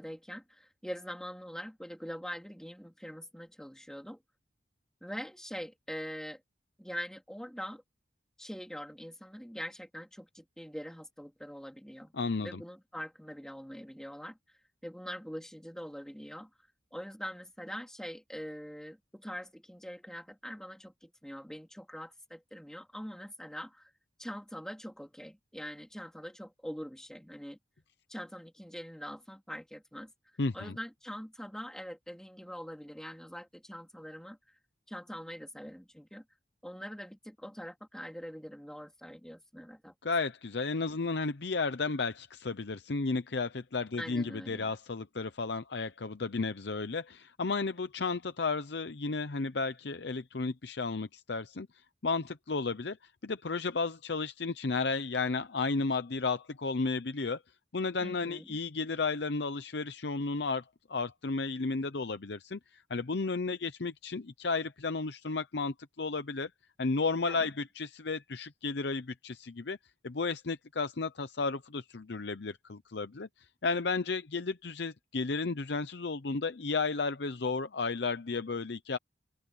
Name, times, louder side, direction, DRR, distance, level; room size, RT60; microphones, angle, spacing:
voice 1, 0.0-4.2 5.0-6.4 6.8-7.8 8.4-12.1 12.4-14.4 14.8-16.5 16.9-23.9 24.2-27.6 28.1-30.1 30.5-34.4 34.9-36.2 36.6-39.9 44.0-44.7 58.0-58.6 67.3-67.5, equal, 5° left, 3.8 m, -43 dB
voice 2, 12.1-12.6 30.4-30.8 40.0-51.7 52.0-53.0 53.2-57.4 57.7-66.5 66.8-69.8 70.0-73.3 73.6-79.0, left 4 dB, 65° left, 0.7 m, -33 dB
open air
head